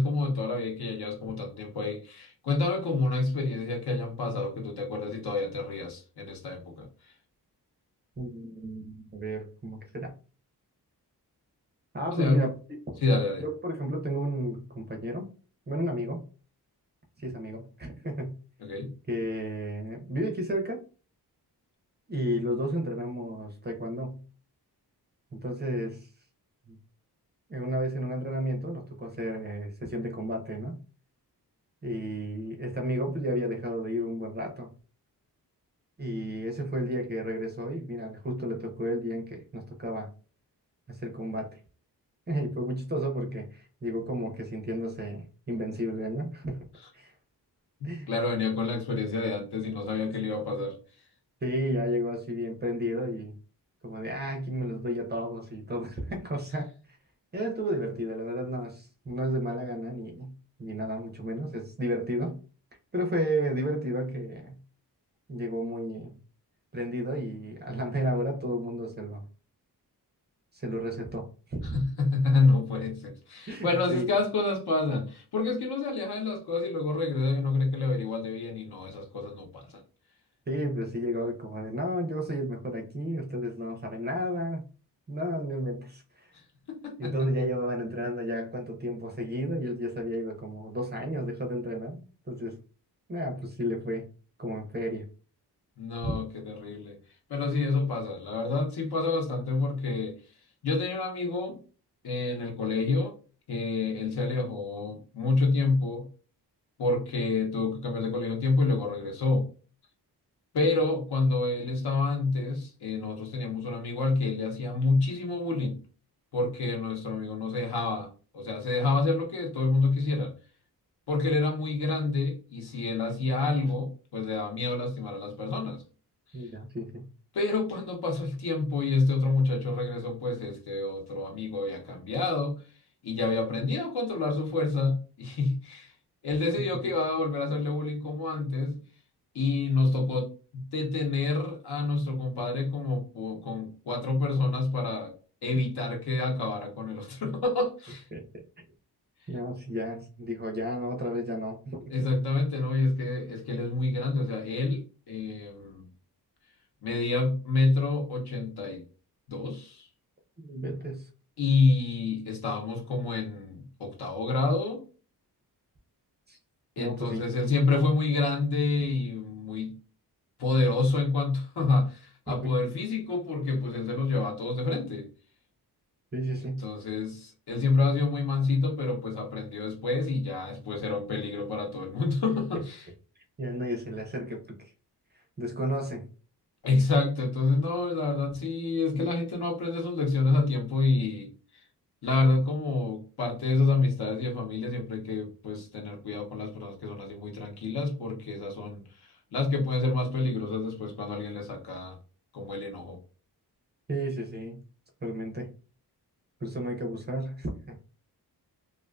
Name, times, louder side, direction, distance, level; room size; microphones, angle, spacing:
voice 1, 0.0-6.9 12.1-12.5 13.0-13.4 18.6-18.9 48.1-50.7 71.7-79.6 86.7-87.2 95.8-96.9 97.3-100.2 100.6-101.6 102.0-103.1 103.5-106.1 106.8-109.5 110.5-115.8 116.3-120.3 121.1-125.8 127.3-132.6 133.0-135.9 136.2-138.8 139.3-145.1 145.4-148.0 151.9-155.9 156.8-158.8 159.3-159.9 161.4-164.8 166.8-169.8 170.4-175.1 176.6-182.8 186.6-191.3 192.0-202.0 202.3-203.0, left 3 dB, 75° left, 0.8 m, -28 dB
voice 2, 8.2-10.1 11.9-12.5 13.4-15.3 15.7-16.3 17.2-18.4 19.1-20.8 22.1-24.2 25.3-26.1 26.7-26.8 27.5-30.8 31.8-34.7 36.0-40.1 40.9-41.6 42.3-46.7 46.9-47.1 47.8-48.1 51.4-53.3 53.8-57.0 57.3-62.4 62.9-64.6 65.3-66.2 66.7-69.3 70.5-71.8 73.5-74.1 80.5-84.6 85.1-86.3 87.0-92.6 93.1-94.0 94.4-95.1 96.0-96.2 126.3-127.1 136.7-136.9 148.1-148.4 149.3-151.9 160.4-161.1 166.3-166.4 166.8-167.2 172.3-172.6 176.1-176.7 183.4-184.6 185.4-186.1 203.9-204.6 205.0-205.5 206.4-207.8, equal, 25° right, 0.4 m, -32 dB
2.4 x 2.4 x 2.3 m
wide cardioid pair, 165°, 39 cm